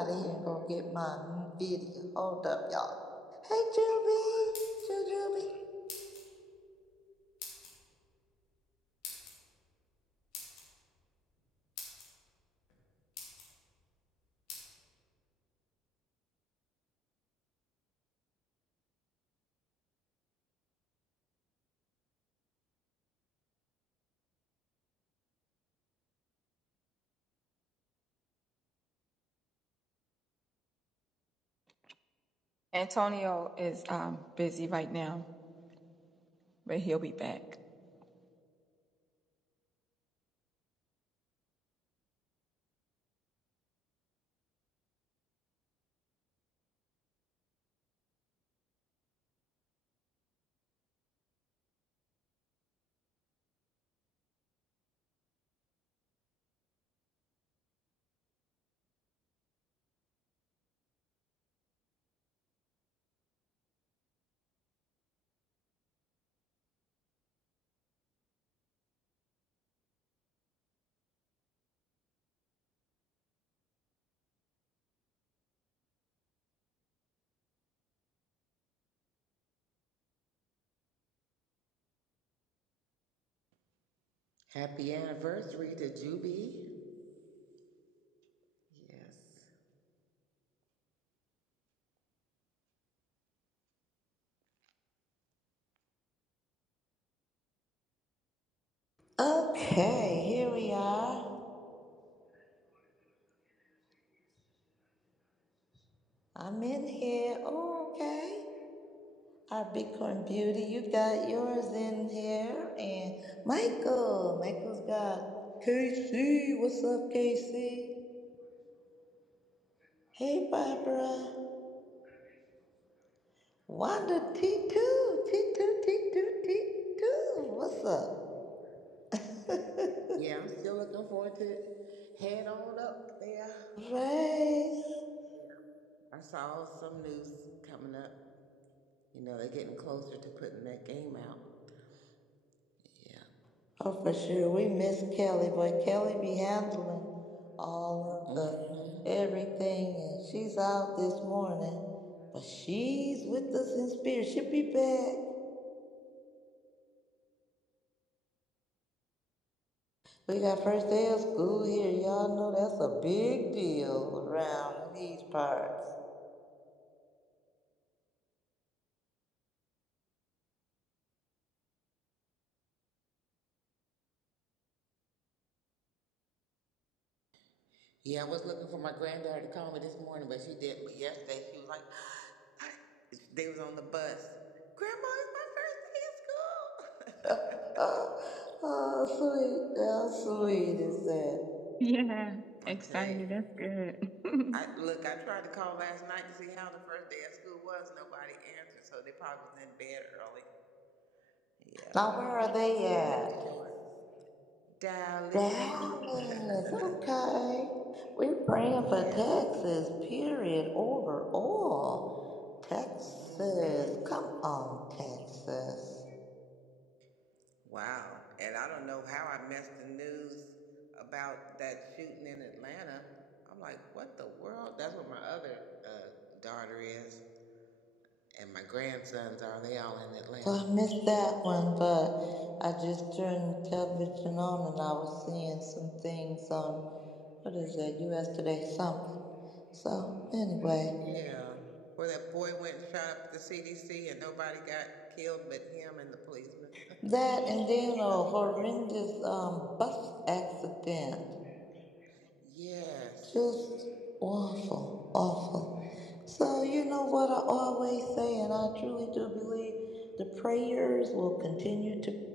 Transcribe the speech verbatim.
liền có cái màn video tập nhỏ. Hey Ruby, Ruby. Antonio is um, busy right now, but he'll be back. Happy anniversary to Juby. Yes. Okay, here we are. I'm in here. Oh, okay. Our Bitcoin beauty, you got yours in here. And Michael, Michael's got K C. What's up, K C? Hey, Barbara. Wanda T two, T two, T two, T two. What's up? Yeah, I'm still looking forward to head on up there. Right. Yeah. I saw some news coming up. You know, they're getting closer to putting that game out. Yeah. Oh, for sure. We miss Kelly. Boy, Kelly be handling all of the mm-hmm. everything. And she's out this morning. But she's with us in spirit. She'll be back. We got first day of school here. Y'all know that's a big deal around these parts. Yeah, I was looking for my granddaughter to call me this morning, but she didn't. But yesterday, she was like, they was on the bus. Grandma, it's my first day of school. oh, oh, sweet. How sweet is that? Yeah, excited. Hey, that's good. I, look, I tried to call last night to see how the first day of school was. Nobody answered, so they probably was in bed early. Yeah. Now, where are they at? Dallas. Dallas, okay. We're praying for Texas, period, overall. Texas, come on, Texas. Wow, and I don't know how I missed the news about that shooting in Atlanta. I'm like, what the world? That's where my other uh, daughter is. And my grandsons are, they all in Atlanta. Well, I missed that one, but I just turned the television on and I was seeing some things on, what is that, U S Today something. So, anyway. Yeah, where that boy went and shot up the C D C and nobody got killed but him and the policeman. That and then a horrendous um, bus accident. Yes. Just awful, awful. So, you know what I always say, and I truly do believe the prayers will continue to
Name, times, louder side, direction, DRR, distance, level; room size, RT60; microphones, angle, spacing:
voice 1, 0.0-2.9 3.4-4.5 4.9-5.5 99.2-101.2 106.3-108.4 109.5-115.2 115.6-117.9 120.1-121.3 123.7-126.7 127.0-128.1 129.1-130.2 133.8-134.8 143.8-147.1 147.6-148.5 149.0-151.8 152.3-155.2 160.1-165.7 187.2-187.4 187.8-191.4 201.9-203.3 205.3-212.0 212.6-216.0 230.4-236.8 237.4-239.0 239.7-240.9 246.7-251.2 253.3-253.7 254.2-259.7 260.2-262.1, left 1 dB, 10° left, 6 dB, 1.1 m, -32 dB
sound 1, 4.3-5.2 5.9-6.3 7.4-7.7 9.0-9.4 10.3-10.7 11.4-11.5 11.8-12.1 12.7-12.8 13.1-13.5 14.5-14.6, left 4 dB, 70° left, 2.4 m, -46 dB
voice 2, 32.7-35.3 36.7-37.4 191.8-194.6, right 2 dB, 15° right, 16 dB, 0.4 m, -34 dB
voice 3, 84.5-86.6 88.7-89.5 130.2-133.7 135.3-135.6 136.1-137.3 137.6-138.1 139.1-141.4 141.8-142.1 142.9-143.3 148.3-149.1 177.3-177.4 177.7-182.8 183.1-184.3 184.8-187.3 189.9-191.0 192.6-193.3 194.5-200.4 201.6-202.0 203.0-203.2 203.4-203.7 204.8-205.5 206.1-207.0 208.9-209.2 213.2-214.0 217.7-220.4 220.9-223.1 223.5-227.2 228.3-230.6 241.0-241.6 242.0-247.0 248.0-248.7 252.4-253.4, right 9 dB, 75° right, 12 dB, 0.5 m, -41 dB
10.0 x 6.4 x 5.9 m, 2.6 s
hypercardioid pair, 65°, 0 cm